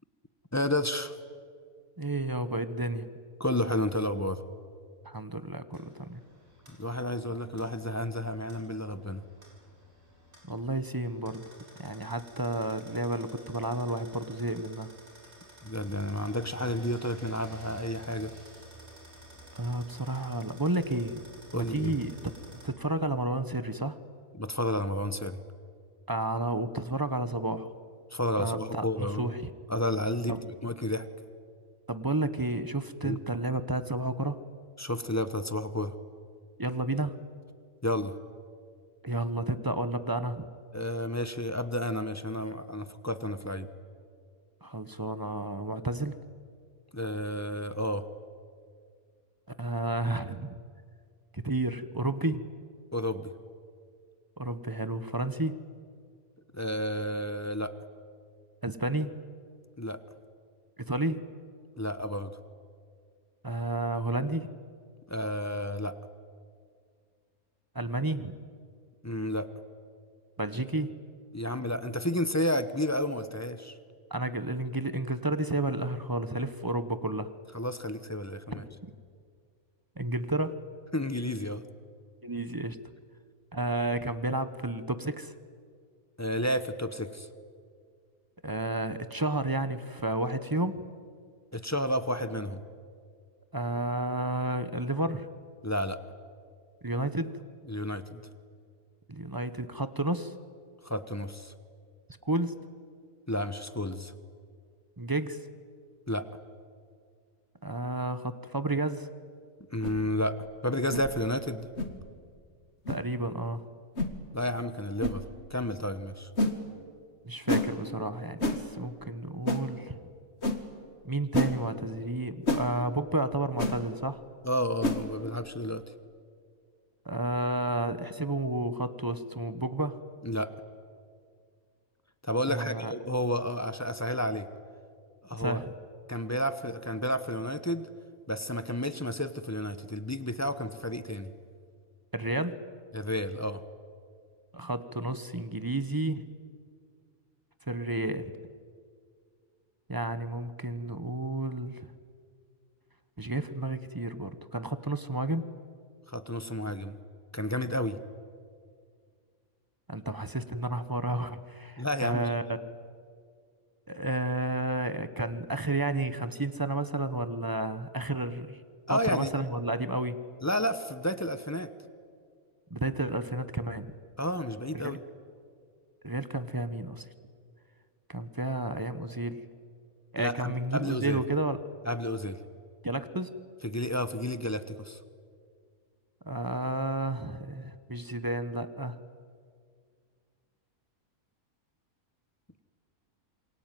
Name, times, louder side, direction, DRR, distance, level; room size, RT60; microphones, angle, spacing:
voice 1, 0.5-1.2 3.4-4.4 6.7-9.2 15.6-18.3 21.5-21.9 24.3-25.4 28.1-29.3 29.7-30.4 30.6-31.1 33.0-33.2 34.8-35.9 37.8-38.1 40.7-43.7 46.9-48.0 52.9-53.3 56.5-57.7 59.8-60.0 61.8-62.3 65.1-65.9 69.0-69.5 71.3-73.8 77.5-78.6 80.9-81.6 86.2-87.3 91.5-92.6 95.6-96.0 97.7-98.2 100.8-101.5 103.3-104.1 106.1-106.3 109.7-110.4 110.6-111.7 114.3-115.2 115.5-116.3 124.4-125.8 130.2-130.5 132.2-134.5 135.2-135.6 136.1-137.9 138.3-141.3 142.9-143.6 156.1-157.0 157.3-158.0 161.8-162.6 168.9-169.3 170.4-171.7 174.2-175.0 180.2-181.2 181.8-182.4 183.6-185.0, left 1 dB, 15° left, 12 dB, 0.9 m, -31 dB
voice 2, 2.0-3.1 5.0-6.2 10.4-11.4 11.8-14.9 19.5-21.3 21.5-22.2 22.6-23.9 26.1-27.7 28.4-29.4 30.3-30.4 31.9-34.4 36.6-37.1 39.0-40.5 44.6-46.2 49.6-50.5 51.3-52.4 54.4-55.6 58.6-59.1 60.8-61.2 63.4-64.5 67.7-68.3 70.4-70.9 74.1-77.3 80.0-80.6 82.2-82.8 83.5-85.3 88.4-90.8 93.5-95.3 96.8-97.3 99.1-100.3 102.2-102.5 105.0-105.4 107.6-109.1 112.9-113.6 117.2-120.0 121.0-124.2 127.0-130.0 132.5-132.9 135.4-135.7 142.1-142.6 144.5-146.3 147.7-148.3 149.9-151.8 153.2-155.5 159.9-162.6 163.9-168.6 168.9-170.2 172.7-173.9 174.7-175.0 176.0-177.0 178.1-179.4 180.1-181.6 182.8-183.3 186.2-188.9, right 2 dB, 15° right, 12 dB, 0.9 m, -31 dB
sound 1, 5.7-22.7, equal, 65° right, 6.8 m, -53 dB
sound 2, 109.8-110.0 110.9-111.1 111.8-111.9 112.9-113.0 114.0-114.1 115.0-115.2 116.4-116.6 117.5-117.7 118.4-118.6 119.5-119.6 120.4-120.6 121.3-121.5 122.5-122.7 123.6-123.8 124.8-125.0, left 1 dB, 50° left, 2.1 m, -28 dB
27.5 x 23.0 x 9.2 m, 2.1 s
omnidirectional pair, 1.5 m